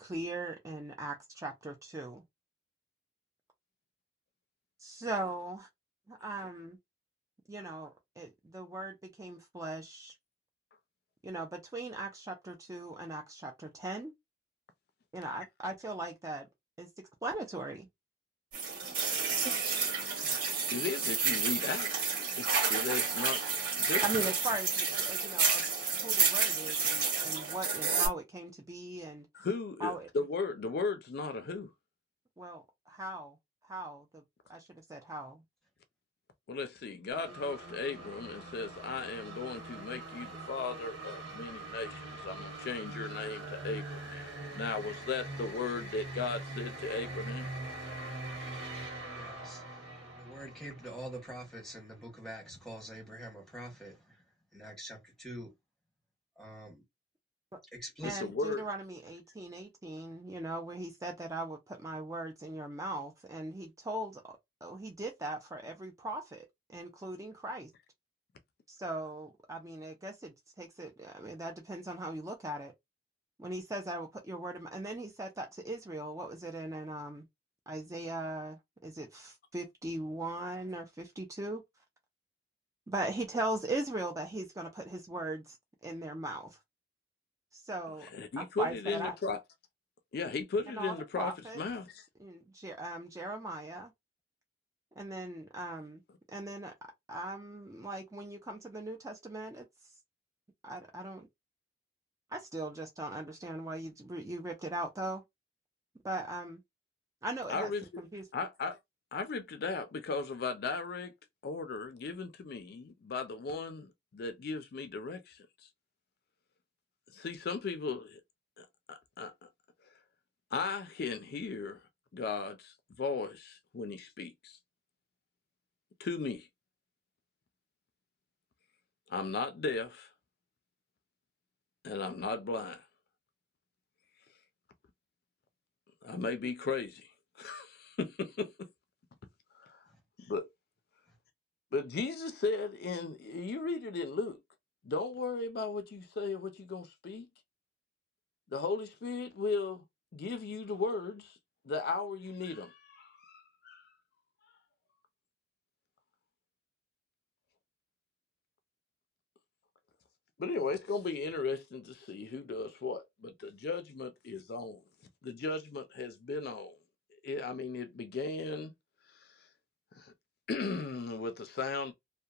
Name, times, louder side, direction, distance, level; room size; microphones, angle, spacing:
voice 1, 0.0-2.2 4.8-5.7 6.1-6.8 7.5-10.1 11.2-14.1 15.1-16.5 16.8-16.9 17.2-17.9 24.0-29.3 29.8-30.1 32.4-33.4 33.6-34.2 34.5-35.4 58.0-67.7 68.7-72.7 73.4-77.3 77.7-81.6 82.9-85.6 85.8-86.6 87.5-88.1 88.4-89.2 90.7-91.6 92.2-93.9 95.0-96.0 96.3-96.7 97.1-99.6 100.6-101.3 102.3-105.2 106.0-106.6 107.2-107.7 108.0-108.2, right 2 dB, 20° right, 0.4 m, -39 dB
sound 1, 18.5-28.1, right 5 dB, 55° right, 1.4 m, -30 dB
voice 2, 19.8-20.1 20.5-23.4 23.8-24.0 29.3-31.7 36.5-47.5 58.0-58.6 88.1-89.4 90.1-92.0 107.5-108.0 108.3-108.8 109.1-111.1 111.4-115.4 117.1-118.2 118.6-119.5 120.5-121.8 122.1-124.6 126.0-126.5 129.1-130.1 131.8-132.9 136.0-137.1 137.4-138.7 139.5-139.8 140.2-140.5 141.7-144.4 144.8-147.3 148.5-149.8 150.1-151.4 151.6-153.8 160.4-164.8 165.2-166.8 167.2-168.7 169.9-170.1 170.5-171.9, left 4 dB, 60° left, 0.4 m, -36 dB
sound 2, 37.1-52.0, right 2 dB, 75° right, 1.2 m, -43 dB
voice 3, 49.0-49.8 50.1-54.2 54.5-55.5 56.4-56.8 57.7-58.3, equal, ahead, 1.2 m, -45 dB
2.8 x 2.1 x 2.3 m
head